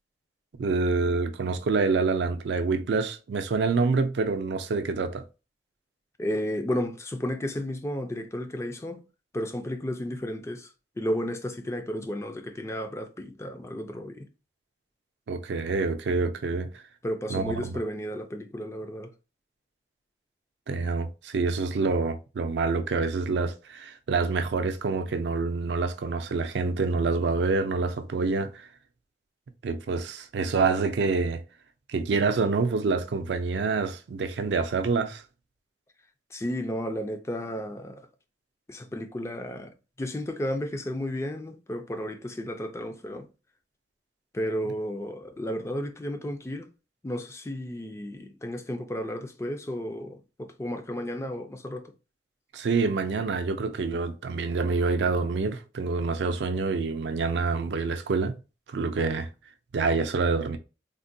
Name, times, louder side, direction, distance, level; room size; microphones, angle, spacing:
voice 1, 0.6-5.2 15.3-16.8 17.3-17.8 20.7-28.7 29.6-31.4 31.9-35.2 52.5-58.4 58.7-59.3 59.7-60.6, right 4 dB, 80° right, 0.4 m, -27 dB
voice 2, 6.2-9.0 9.3-10.7 11.0-14.3 17.0-19.1 36.3-38.1 38.7-43.3 44.3-46.7 47.0-51.9, equal, 15° left, 0.3 m, -33 dB
3.6 x 2.1 x 2.6 m
head